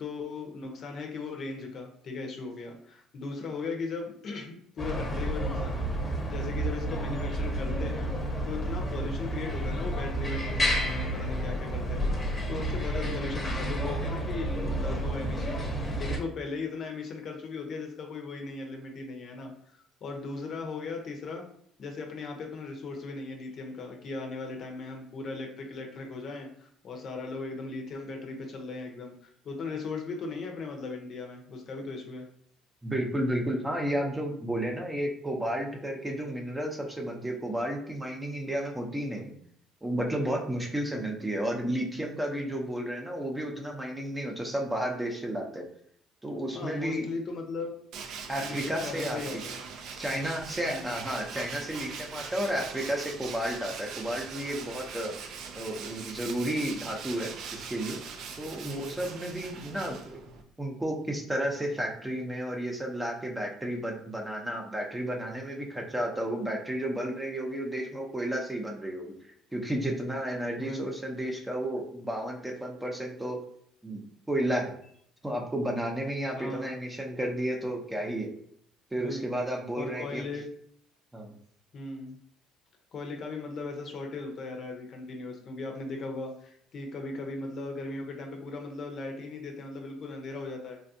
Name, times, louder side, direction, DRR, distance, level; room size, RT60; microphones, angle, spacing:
voice 1, 0.0-8.1 8.4-12.1 12.5-15.6 16.0-21.5 21.8-32.3 46.5-47.7 48.4-49.6 50.6-50.9 58.6-59.1 70.6-70.8 76.4-76.7 79.0-79.2 79.8-80.5 81.7-82.2 82.9-90.8, left 3 dB, 55° left, 2 dB, 0.7 m, -38 dB
sound 1, 4.8-16.2, right 1 dB, 25° left, 0.9 m, -30 dB
voice 2, 32.8-39.3 39.8-45.6 46.2-47.1 48.3-49.4 50.0-55.1 55.5-58.0 58.4-60.2 60.6-69.1 69.5-73.4 73.8-74.7 75.2-78.3 78.9-80.3 81.1-81.3, right 1 dB, 10° right, 0 dB, 0.7 m, -32 dB
Tools, 47.9-60.4, right 6 dB, 65° right, 0.4 m, -41 dB
3.4 x 2.4 x 2.7 m, 0.64 s
supercardioid pair, 80°, 0 cm